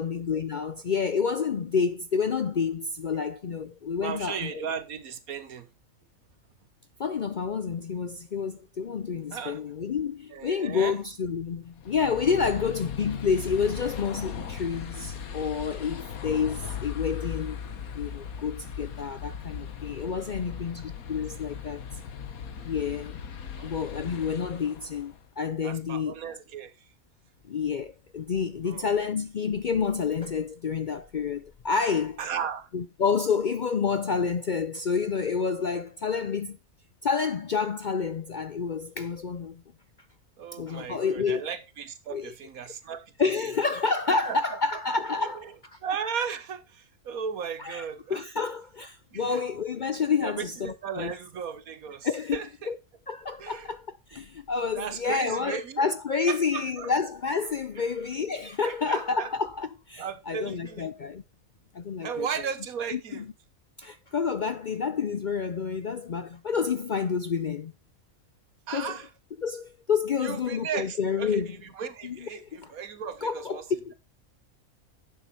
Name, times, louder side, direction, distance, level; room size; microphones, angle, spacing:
voice 1, 0.0-4.6 7.0-17.6 18.0-21.8 22.6-23.2 23.6-26.1 27.4-32.2 32.7-36.6 37.0-39.6 40.5-41.4 42.1-42.3 43.2-45.4 45.7-45.8 47.6-47.8 48.1-51.1 52.0-52.4 52.7-52.8 53.1-61.2 61.7-62.3 62.9-63.2 63.8-67.7 68.7-68.9 69.4-71.6 72.0-72.7 73.2-73.9, left 5 dB, 55° left, 0.5 m, -29 dB
voice 2, 4.0-5.7 9.3-9.6 10.3-11.0 20.5-20.6 23.6-23.7 25.6-26.9 28.7-28.9 32.2-32.7 40.4-43.1 43.4-43.5 44.1-44.4 45.2-45.5 45.8-48.4 49.1-49.4 50.2-52.7 53.4-53.7 54.7-55.8 56.3-56.9 57.8-57.9 58.6-59.3 60.0-60.9 62.0-63.3 68.7-69.1 70.2-73.6, right 7 dB, 90° right, 1.6 m, -36 dB
sound 1, 11.7-25.2, left 7 dB, 85° left, 1.6 m, -38 dB
10.5 x 7.4 x 4.2 m
omnidirectional pair, 1.5 m